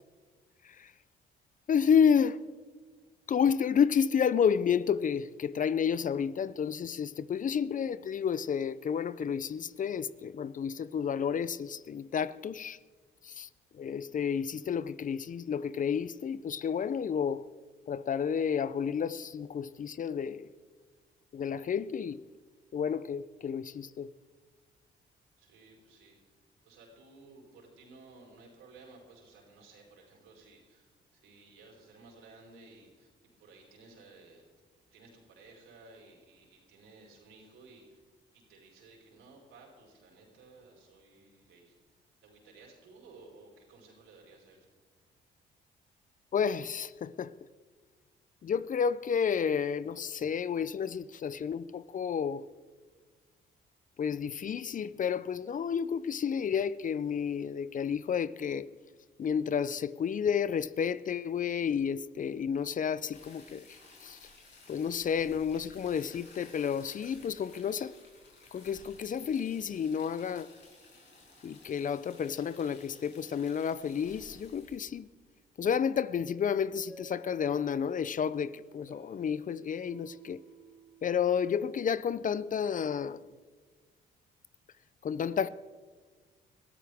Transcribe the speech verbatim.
Así, como este, no existía el movimiento que, que traen ellos ahorita, entonces, este, pues yo siempre te digo, ese, qué bueno que lo hiciste, este, mantuviste tus valores este, intactos, este, hiciste lo que creíste, lo que creíste, y pues qué bueno, digo, tratar de abolir las injusticias de, de la gente, y qué bueno que, que lo hiciste. Sí, pues sí. O sea, tú, por ti no, no hay problema, pues, o sea, no sé, por ejemplo, si, si llegas a ser más grande y, y por ahí tienes, eh, tienes tu pareja y, y- y tienes un hijo y, y te dice de que no, pa, pues la neta soy gay. ¿Te agüitarías tú o, o qué consejo le darías a él? Pues, yo creo que, no sé, güey, es una situación un poco, pues difícil, pero pues no, yo creo que sí le diría de que mi, de que al hijo de que mientras se cuide, respete, güey, y este, y no sea así como que, pues no sé, no, no sé cómo decirte, pero sí, pues con que no sea, con que, con que sea feliz y no haga, y que la otra persona con la que esté, pues también lo haga feliz, yo creo que sí. Pues obviamente al principio, obviamente sí te sacas de onda, ¿no? De shock, de que, pues, oh, mi hijo es gay, no sé qué. Pero yo creo que ya con tanta, con tanta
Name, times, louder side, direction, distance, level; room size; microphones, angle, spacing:
voice 1, 1.7-2.4 3.3-12.8 13.2-13.5 13.7-17.4 17.9-20.5 21.3-22.2 22.7-24.1 46.3-47.3 48.4-52.4 54.0-58.7 59.2-64.2 64.7-67.9 68.5-70.5 71.4-75.1 75.6-80.4 81.0-83.2 85.0-85.5, left 7 dB, 40° left, 0.5 m, -31 dB
voice 2, 25.4-26.3 26.6-34.4 34.8-38.0 38.3-41.8 42.2-44.7, right 3 dB, 85° right, 5.0 m, -56 dB
sound 1, 63.1-74.8, left 3 dB, 60° left, 5.6 m, -56 dB
sound 2, 76.9-81.6, right 2 dB, 5° left, 4.0 m, -54 dB
21.0 x 14.0 x 3.5 m
cardioid pair, 90°, 20 cm